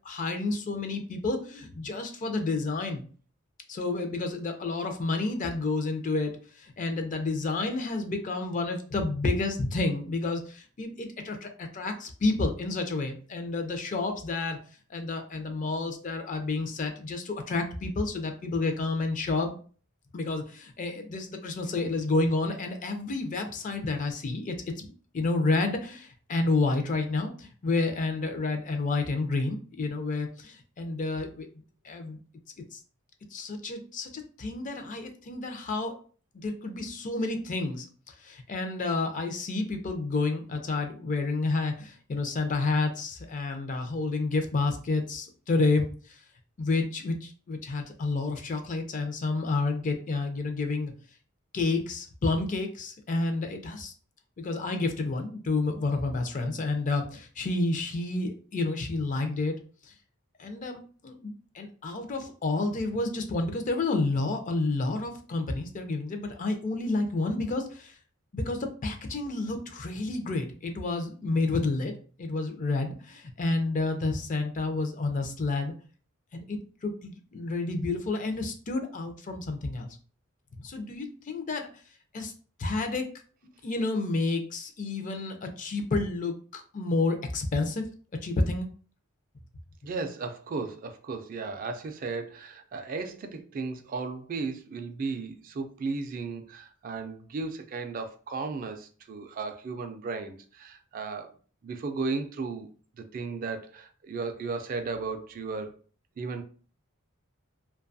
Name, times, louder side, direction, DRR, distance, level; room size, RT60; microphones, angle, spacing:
voice 1, 0.0-3.1 3.7-14.6 14.9-19.6 20.1-32.2 32.7-32.8 33.3-35.9 36.4-46.2 46.6-50.9 51.5-53.9 54.4-59.9 60.4-67.9 68.3-75.7 76.3-79.9 80.6-81.7 82.1-82.3 82.6-83.1 83.6-87.8 88.2-88.7, left 3 dB, 40° left, 5 dB, 0.4 m, -30 dB
voice 2, 89.8-101.3 101.6-102.7 103.0-105.8 106.2-106.4, right 4 dB, 40° right, 6 dB, 0.3 m, -35 dB
2.6 x 2.3 x 2.5 m, 0.40 s
head